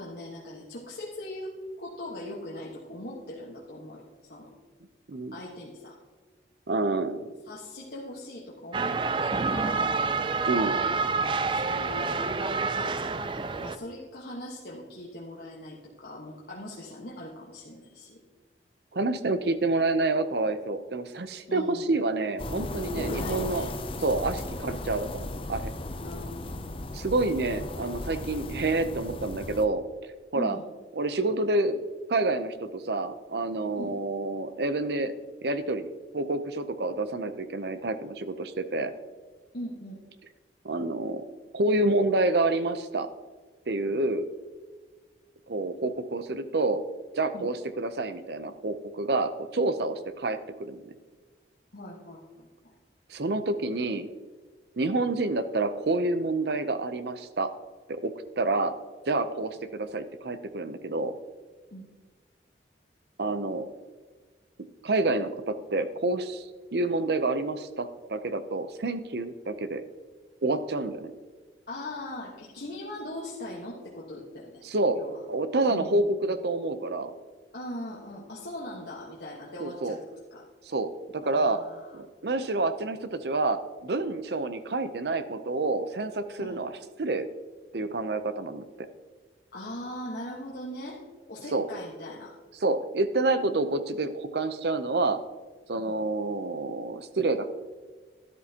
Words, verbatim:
ね、なんかね、直接言うことが良くないと思ってるんだと思うよ、その、うん、相手にさ、うん、察してほしいとか思って、うん、それか話しても聞いてもらえないとか、も, あもしかしたらね、あるかもしれないし。話しても聞いてもらえないはかわいそう。でも察してほしいはね、うん、本当にね、日本のそう悪しきカルチャーはあれ。すごいね、あの最近へーって思ったんだけど、ほら、うん、俺仕事で海外の人とさ、あのー、英文でやり取り、報告書とかを出さないといけないタイプの仕事してて、うんうん、あのー、こういう問題がありましたっていう、こう報告をすると、じゃあこうしてくださいみたいな報告がこう調査をして返ってくるのね。はいはいはいはい。その時に日本人だったらこういう問題がありましたって送ったら、じゃあこうしてくださいって返ってくるんだけど、うん、あの海外の方ってこういう問題がありましただけだと Thank you だけで終わっちゃうんだよね。ああ、君はどうしたいのってことだよね。そう、ただの報告だと思うから。ああ、あ、そうなんだみたいなで終わっちゃうんですか。そう、だからむしろあっちの人たちは文章に書いてないことを詮索するのは失礼っていう考え方なんだって。ああ、なるほどね。おせっかいみたいな。そう、言ってないことをこっちで補完しちゃうのはその失礼だ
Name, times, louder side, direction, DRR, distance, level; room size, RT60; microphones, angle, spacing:
voice 1, 0.0-4.5 5.3-6.0 7.2-10.1 11.5-18.2 21.5-21.9 22.9-23.7 26.0-26.6 30.3-30.7 33.8-33.9 39.5-40.0 43.9-44.0 47.3-47.4 51.7-52.7 61.7-61.8 71.7-74.6 74.9-75.2 75.7-76.3 77.5-80.0 80.3-80.4 81.2-82.0 86.4-86.6 89.5-91.0 91.3-92.4 95.7-96.0, left 1 dB, 65° left, -4 dB, 1.4 m, -40 dB
voice 2, 6.7-7.3 10.5-10.8 18.9-23.7 24.0-25.7 26.9-29.9 30.3-30.6 31.0-31.8 32.1-35.1 35.4-38.9 40.6-41.3 41.5-43.1 43.7-44.2 45.5-46.8 47.1-50.9 53.1-54.1 54.8-57.5 57.9-58.8 59.1-61.2 63.2-63.7 64.8-69.8 70.4-71.1 74.6-75.0 75.3-77.1 79.6-80.0 80.7-81.6 81.9-86.7 87.0-87.3 87.7-88.7 91.5-91.7 92.6-95.2 95.7-97.5, right 2 dB, 70° right, 11 dB, 0.7 m, -28 dB
sound 1, 8.7-13.8, right 4 dB, 25° right, 0.3 m, -28 dB
sound 2, 22.4-29.7, left 2 dB, 30° left, 0.5 m, -36 dB
12.5 x 11.0 x 2.9 m, 1.4 s
head